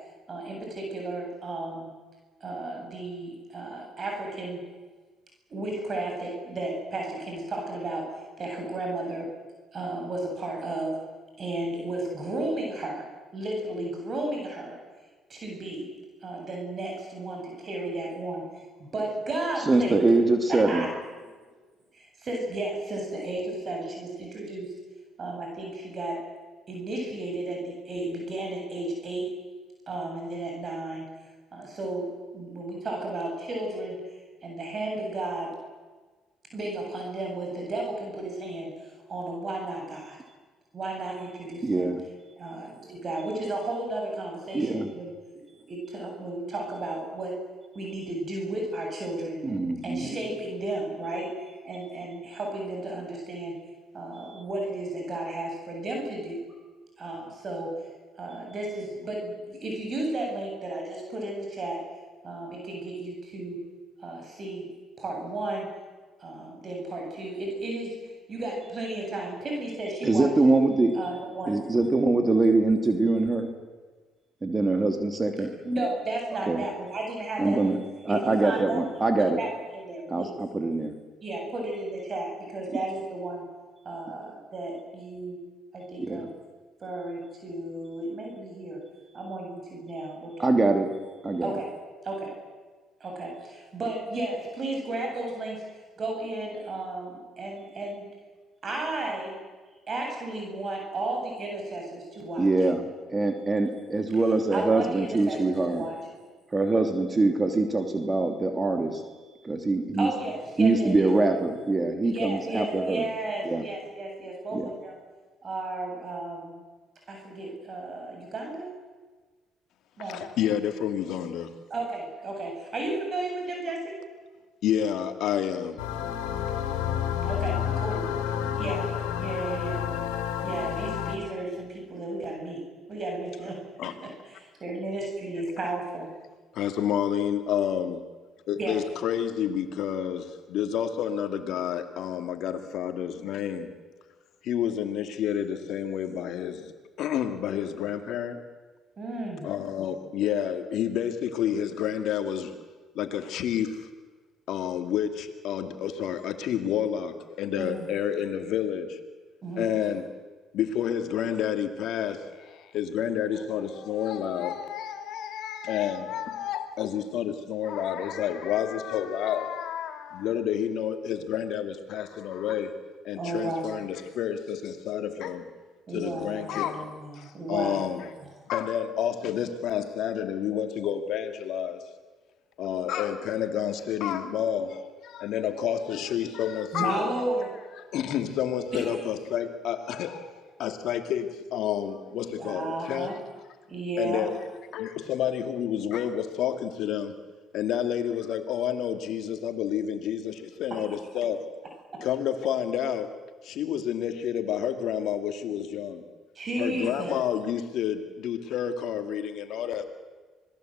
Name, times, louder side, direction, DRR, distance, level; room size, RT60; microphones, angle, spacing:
voice 1, 0.3-1.9 2.4-4.6 5.5-8.0 8.4-9.2 9.7-10.9 11.4-13.0 13.3-14.8 15.3-15.9 16.2-18.4 18.9-20.0 20.5-20.9 21.9-24.7 25.2-26.2 26.7-29.3 29.9-31.0 31.5-34.0 34.4-35.5 36.5-38.7 39.1-40.2 40.7-41.9 42.4-45.1 45.7-47.3 47.7-49.4 49.8-51.3 51.6-53.5 53.9-56.4 57.0-57.7 58.2-61.8 62.2-63.6 64.0-64.7 65.0-65.7 66.2-67.9 68.3-70.3 70.9-71.7 75.6-77.7 78.1-80.3 81.2-83.4 83.8-85.4 85.7-86.3 86.8-88.8 89.1-90.5 91.4-91.7 92.0-92.3 93.0-95.6 96.0-98.0 98.6-99.3 99.9-102.5 104.5-105.9 110.0-111.1 112.1-114.9 115.4-116.6 117.1-118.7 120.0-120.2 121.7-124.0 127.2-128.0 128.6-128.9 129.2-129.8 130.4-132.6 132.9-133.6 134.6-136.1 138.6-138.7 149.0-149.5 157.6-157.9 159.4-159.7 173.1-173.7 175.9-176.9 177.2-177.8 186.7-187.5 188.7-188.8 192.4-193.1 193.7-194.3 206.3-207.2, right 2 dB, 45° right, 1 dB, 7.8 m, -33 dB
voice 2, 19.7-20.9 41.6-42.0 44.5-44.9 49.4-50.1 54.2-54.4 70.0-71.0 71.5-73.5 74.4-75.5 76.5-76.6 77.4-77.8 78.0-79.4 80.1-80.9 86.0-86.3 90.4-90.9 91.2-91.5 102.4-105.9 106.5-109.0 109.4-110.1 110.6-113.1 113.4-113.6 114.5-114.7, right 2 dB, 25° right, 5 dB, 3.0 m, -24 dB
voice 3, 120.0-121.5 124.6-125.8 133.8-133.9 136.5-138.0 138.5-143.7 144.4-146.7 147.0-148.4 149.4-152.5 152.9-153.9 154.5-159.0 159.6-160.1 160.5-172.7 173.0-175.5 175.9-176.9 177.2-178.1 178.5-181.8 182.6-187.1 187.7-190.3 190.6-193.2 194.0-194.4 194.7-197.1 197.5-201.4 202.0-203.1 203.4-206.0 206.6-209.8, left 9 dB, 70° left, 7 dB, 2.4 m, -29 dB
sound 1, 125.8-131.2, left 9 dB, 90° left, 3.5 m, -30 dB
26.0 x 20.5 x 8.0 m, 1.3 s
supercardioid pair, 65°, 0 cm